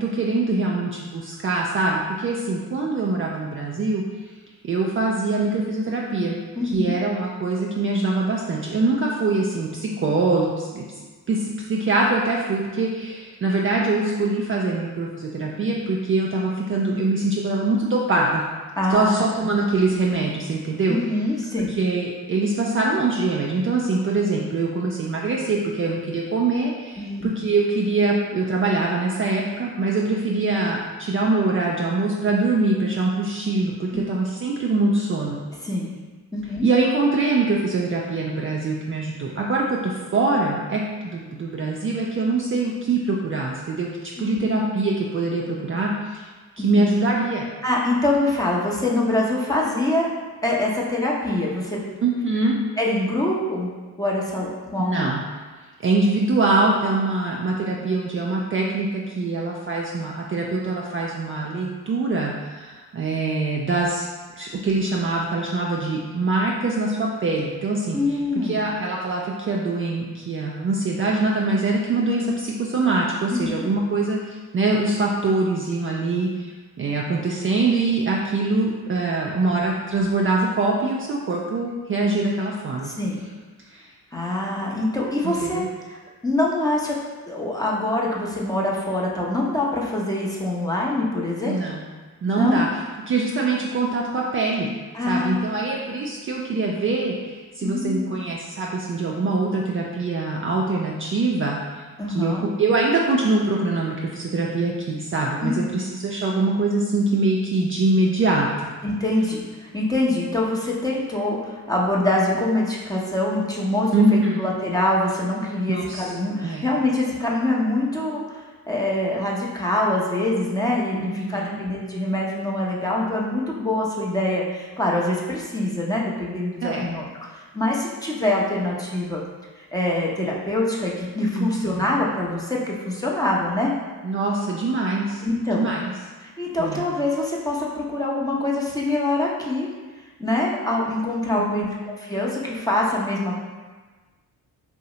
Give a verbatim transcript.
Tô querendo realmente buscar, sabe? Porque assim, quando eu morava no Brasil, eu fazia microfisioterapia, que era uma coisa que me ajudava bastante. Eu nunca fui assim, psicólogo, psiquiatra eu até fui, porque na verdade eu escolhi fazer microfisioterapia porque eu tava ficando, eu me sentia que eu tava muito dopada. Ah. Só, só tomando aqueles remédios, você entendeu? Uhum, porque eles passaram um monte de remédio. Então assim, por exemplo, eu comecei a emagrecer porque eu não queria comer, porque eu queria, eu trabalhava nessa época, mas eu preferia tirar o meu horário de almoço para dormir, para tirar um cochilo, porque eu tava sempre com muito sono. Sim. Uhum. E aí eu encontrei a microfisioterapia no Brasil que me ajudou. Agora que eu tô fora é, do, do Brasil, é que eu não sei o que procurar, entendeu? Que tipo de terapia que eu poderia procurar que me ajudaria. Ah, então me fala, você no Brasil fazia essa terapia, você uhum. era em grupo ou era só com alguém? Não, é individual, é uma, uma terapia onde é uma técnica que ela faz, uma, a terapeuta ela faz uma leitura é, das, o que ele chamava, ela chamava de marcas na sua pele. Então assim, hum. porque a, ela falava que a, doen, que a ansiedade nada mais era que uma doença psicossomática, ou seja, alguma coisa, né, os fatores iam ali é, acontecendo e aquilo é, uma hora transbordava o copo e o seu corpo reagia daquela forma. Sim. Ah, então, e você não acha, agora que você mora fora tal, não dá para fazer isso online, por exemplo? Não, não, não dá, porque é justamente o contato com a pele, ah. sabe? Então aí é por isso que eu queria ver se você conhece, sabe assim, de alguma outra terapia alternativa. Uhum. Que eu, eu ainda continuo procurando a microfisioterapia aqui, sabe? Mas eu preciso achar alguma coisa assim que meio que de imediato. Entendi, entendi. Então você tentou abordagem com medicação, tinha um monte de efeito uhum. lateral, você não queria Nossa, esse caminho. É. Realmente esse caminho é muito é, radical às vezes, né? E, e ficar dependendo de remédio não é legal, então é muito boa a sua ideia. Claro, às vezes precisa, né? Dependendo do diagnóstico. É. Mas se tiver alternativa É, terapêutica que, que funcionava para você, porque funcionava, né? Nossa, demais, então, demais. Então, é. talvez você possa procurar alguma coisa similar aqui, né? Ao encontrar alguém de confiança que faça a mesma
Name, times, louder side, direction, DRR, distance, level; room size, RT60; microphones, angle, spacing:
voice 1, 0.0-4.0 4.7-6.4 6.7-10.8 11.3-18.4 18.9-21.0 21.8-35.4 36.6-43.9 44.2-46.3 46.6-47.5 52.0-52.6 54.8-55.2 55.8-64.1 64.4-76.5 76.8-82.9 83.7-83.9 85.2-85.7 91.5-91.9 92.2-92.7 93.1-94.7 95.1-101.6 102.1-108.7 113.9-114.5 115.7-116.1 116.4-116.7 121.0-121.6 126.6-126.9 131.4-131.5 131.8-132.1 134.0-135.2 135.6-135.9 136.6-136.8 141.5-141.8, right 3 dB, 35° right, -2 dB, 0.4 m, -23 dB
voice 2, 6.6-7.0 18.8-19.2 20.9-21.8 27.0-27.3 33.9-34.0 35.6-35.9 36.3-36.7 44.2-44.6 46.6-46.9 47.6-50.1 50.4-51.8 52.8-53.7 54.0-55.1 67.9-68.7 73.3-73.7 82.8-83.2 84.1-87.0 87.3-91.6 92.3-92.6 94.9-95.7 97.6-98.2 102.0-102.4 105.4-105.8 108.8-127.1 127.3-129.2 129.6-133.7 135.2-135.7 136.2-139.7 140.2-143.3, left 1 dB, 10° left, -4 dB, 0.6 m, -24 dB
2.7 x 2.1 x 3.8 m, 1.3 s
supercardioid pair, 60°, 39 cm